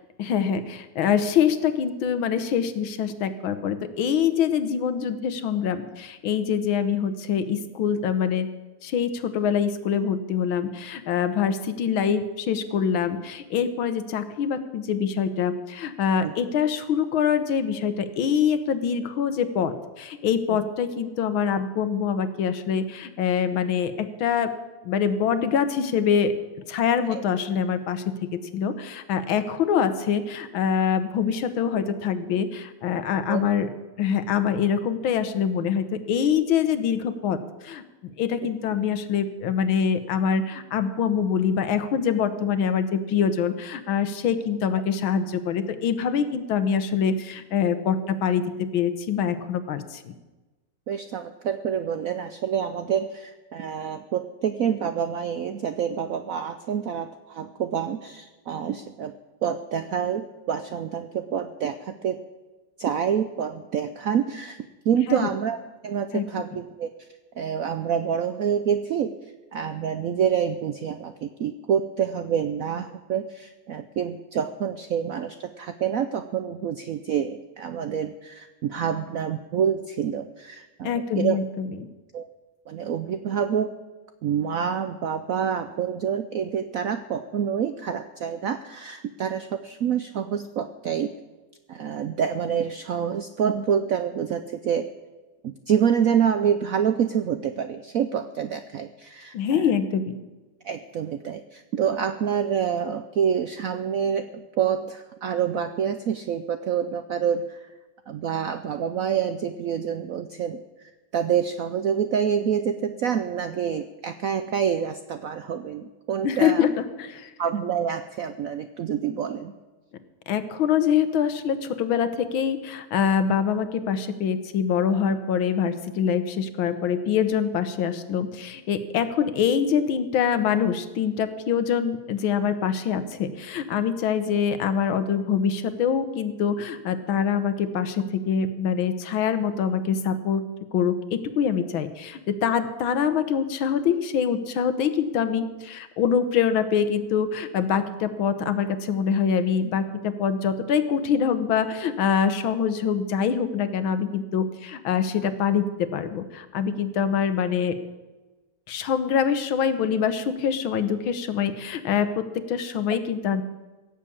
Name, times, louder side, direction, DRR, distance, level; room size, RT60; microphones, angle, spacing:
voice 1, 0.2-8.5 8.8-24.5 24.8-26.3 26.7-33.7 34.0-37.4 37.6-48.4 48.7-50.1 65.1-65.3 66.1-66.2 80.8-81.7 99.3-100.2 116.2-117.3 120.3-140.4 140.7-157.8 158.7-163.4, left 7 dB, 85° left, 11 dB, 1.8 m, -24 dB
voice 2, 50.9-59.1 59.4-62.2 62.8-65.6 65.8-66.9 67.4-69.2 69.5-81.4 82.1-82.3 82.7-83.7 84.2-91.1 91.7-94.9 95.4-99.7 100.6-107.7 108.1-116.7 117.4-119.5 162.9-163.0, right 8 dB, 75° right, 10 dB, 0.7 m, -27 dB
16.5 x 7.4 x 8.6 m, 1.2 s
omnidirectional pair, 2.2 m